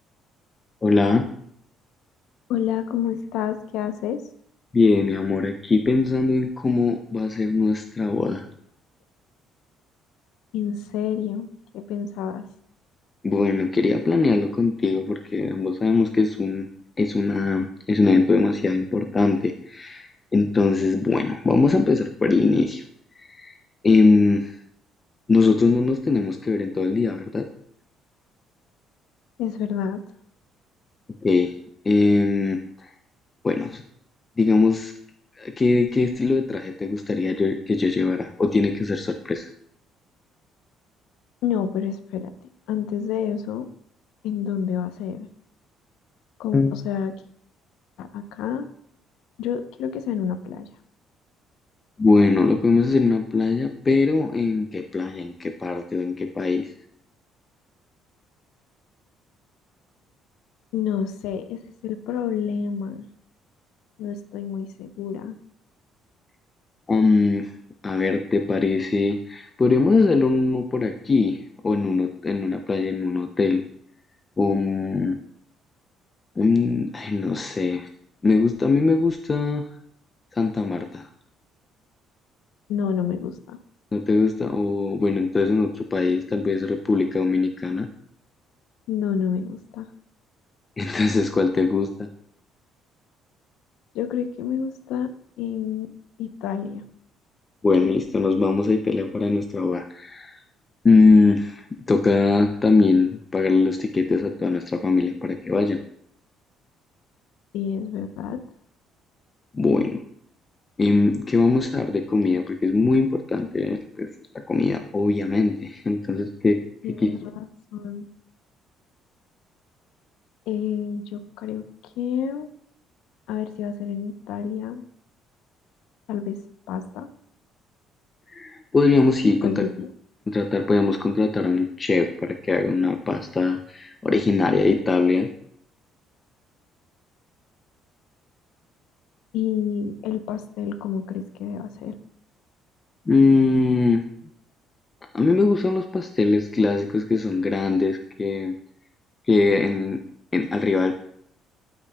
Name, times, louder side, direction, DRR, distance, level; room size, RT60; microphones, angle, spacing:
voice 1, 0.8-1.3 4.7-8.5 13.2-16.7 17.0-22.8 23.3-23.6 23.8-24.5 25.3-27.5 31.2-31.5 31.8-32.9 33.4-33.8 34.4-34.9 35.4-39.5 46.5-46.7 52.0-56.7 66.9-67.5 67.8-71.4 71.6-73.6 74.4-75.2 76.4-77.9 78.2-79.6 80.3-81.0 83.9-87.9 90.8-92.1 97.6-100.4 100.8-105.8 109.5-110.0 110.8-114.1 114.3-116.6 117.0-117.1 128.3-129.6 130.3-135.3 143.1-144.0 145.1-148.5 149.3-150.0 150.3-151.0, left 3 dB, 20° left, 5 dB, 0.4 m, -21 dB
voice 2, 2.5-4.2 10.5-12.5 29.4-30.0 41.4-42.3 42.7-43.7 44.2-45.3 46.4-47.1 48.0-48.7 49.4-50.7 60.7-63.1 64.0-65.4 82.7-83.6 88.9-89.9 93.9-95.1 95.4-95.9 96.2-96.8 107.5-108.4 116.8-118.1 120.5-121.7 122.0-122.5 123.3-124.8 126.1-126.4 126.7-127.1 129.4-129.9 139.3-142.0, left 8 dB, 85° left, 9 dB, 0.6 m, -28 dB
12.0 x 5.8 x 2.2 m, 0.66 s
cardioid pair, 175°, 0 cm